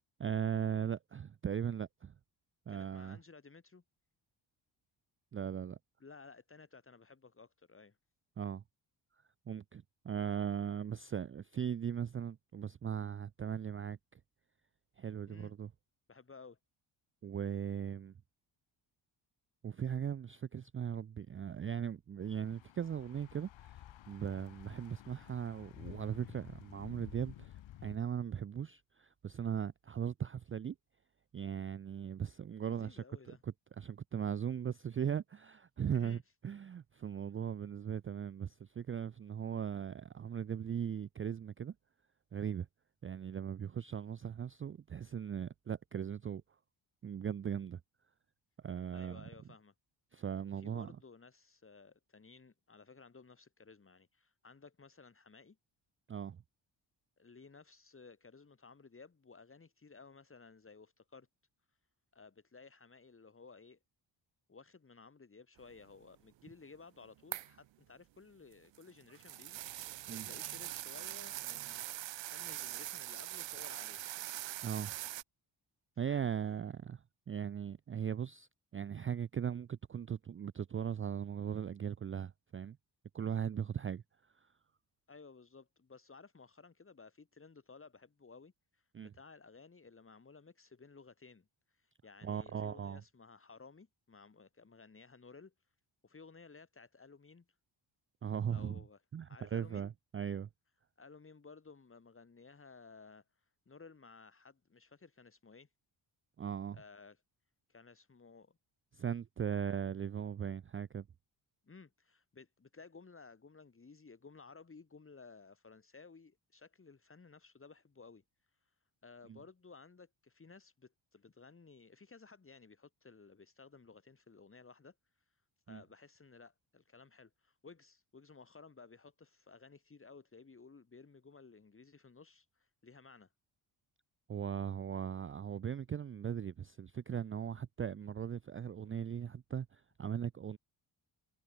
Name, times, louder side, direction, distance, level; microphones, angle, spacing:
voice 1, 0.2-2.1 2.7-3.2 5.3-5.8 8.4-8.6 9.5-14.2 15.0-15.7 17.2-18.1 19.6-30.8 31.3-41.7 42.3-42.7 43.0-46.4 47.0-47.8 48.6-49.3 50.1-50.9 56.1-56.4 70.1-70.3 74.6-74.9 76.0-82.8 83.1-84.0 88.9-89.1 92.2-93.0 98.2-98.8 99.1-100.5 106.4-106.8 108.9-111.0 119.3-119.4 125.7-125.8 134.3-140.6, right 8 dB, 30° right, 0.4 m, -38 dB
voice 2, 2.7-3.8 6.0-8.0 15.3-15.5 16.1-16.6 32.7-33.4 35.9-36.2 48.9-49.7 50.6-55.6 57.2-61.3 62.1-63.8 64.5-74.0 76.1-76.3 85.1-95.5 96.0-97.5 98.5-99.0 99.3-99.9 101.0-105.7 106.7-107.2 107.7-108.6 111.6-118.8 119.0-125.4 125.7-133.3, left 4 dB, 25° left, 3.4 m, -57 dB
Thunder / Bicycle, 22.2-28.0, left 13 dB, 70° left, 1.0 m, -53 dB
sound 1, 67.3-67.6 68.5-75.2, right 14 dB, 70° right, 0.7 m, -43 dB
wide cardioid pair, 130°, 47 cm